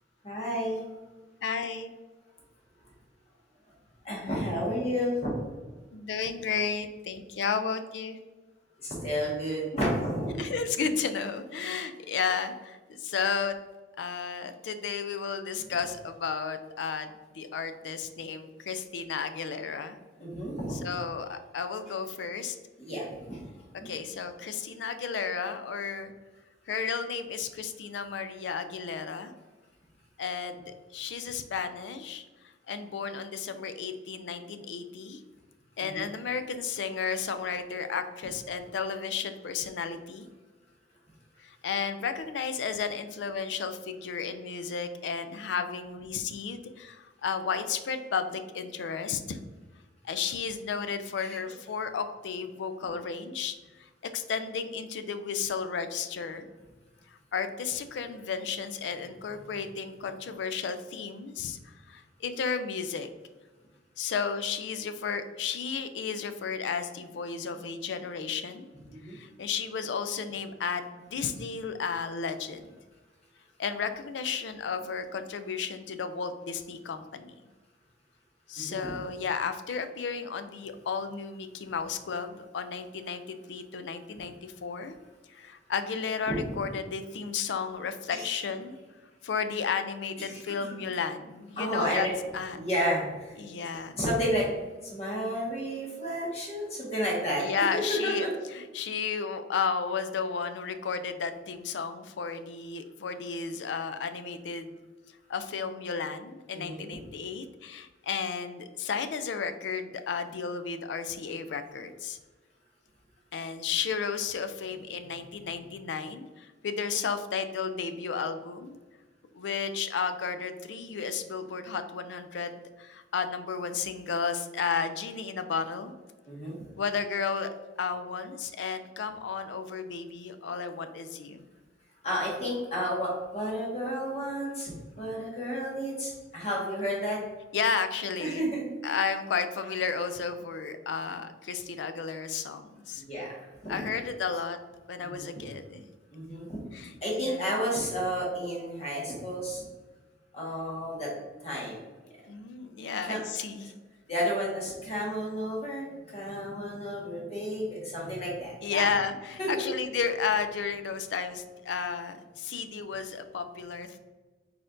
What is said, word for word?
Hi, Hi, how are you? doing great. Thank you. How about you? Still good. It's good to know. Yeah. So uh, today we will discuss about uh, the artist named Christina Aguilera. Mm-hmm. So uh, I will go first. Yeah. Okay. So Christina Aguilera, or her real name is Christina Maria Aguilera, and she's a Spanish and born on December eighteenth, nineteen eighty, and an Mm-hmm. American singer, songwriter, actress, and television personality, and recognized as an influential figure in music and having received a widespread public interest, as she is noted for her four octave vocal range extending into the whistle register, artistic inventions, and incorporating controversial themes into her music. So she is refer- she is referred as the voice of a generation, and she was also named a Disney uh, legend in recognition of her contribution to the Walt Disney Company. So Mm-hmm. yeah, after appearing on the all-new Mickey Mouse Club on nineteen ninety-three to nineteen ninety-four, Aguilera recorded the theme song "Reflection" for the animated film Mulan. You Oh, know I that's re- uh yeah, yeah. something like it's my reflection, something like that. Yeah, she she uh was the one who recorded that theme song for the for this uh animated uh, film Mulan in Mm-hmm. nineteen eighty-eight, and signed as a record uh, deal with R C A Records. And she rose to fame in nineteen ninety-nine with her self-titled debut album, which uh, garnered three U S Billboard Hot one hundred uh, number one singles, uh, "Genie in a Bottle," Mm-hmm. "What a Girl uh, Wants," and "Come On Over Baby, All I Want Is You." Uh, I think uh, what what a girl wants, what a girl needs. Have you heard that? Yeah, actually, I'm quite familiar also for uh, Christina Aguilera's songs. Yeah. I heard it a lot when I was a kid. Mm-hmm. I think Yeah. I was uh, in high schools uh, that time. Yeah. Mm, yeah, I Come, see. the other one is come on over, come on over, babe, something like that. Yeah. Yeah, actually, there uh, during those times, uh, C D was a popular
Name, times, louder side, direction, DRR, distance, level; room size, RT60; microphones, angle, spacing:
voice 1, 0.2-0.8 4.0-5.3 8.8-10.4 20.2-20.8 22.8-23.4 23.8-23.9 35.9-36.0 51.2-51.4 68.9-69.1 78.7-78.9 86.3-86.6 88.1-88.3 90.2-90.7 91.6-92.1 92.5-93.3 93.9-94.5 94.8-97.4 98.0-98.3 106.5-107.0 126.3-126.6 132.0-134.7 135.0-137.2 138.2-138.7 143.0-143.3 143.6-143.9 145.1-145.2 146.1-146.6 147.0-149.6 150.3-151.1 151.4-151.8 153.1-153.2 154.1-158.9 159.4-159.7, equal, 35° left, -4 dB, 1.4 m, -31 dB
voice 2, 1.4-1.9 5.9-8.2 10.4-13.6 14.0-20.0 20.7-22.6 23.9-26.1 26.7-29.3 30.2-32.2 32.7-35.2 35.8-40.3 41.4-49.4 50.0-56.5 57.1-63.1 64.0-68.7 69.1-72.7 73.6-77.3 78.5-85.0 85.3-88.8 89.2-92.1 92.3-92.6 93.4-94.0 97.4-104.7 105.3-112.2 113.3-118.8 119.3-125.9 126.8-127.5 127.8-131.4 137.5-138.5 138.8-143.0 143.7-144.6 144.9-145.8 146.7-147.6 152.3-153.7 158.6-164.0, left 6 dB, 85° left, 9 dB, 0.4 m, -33 dB
4.3 x 4.2 x 2.5 m, 1.2 s
head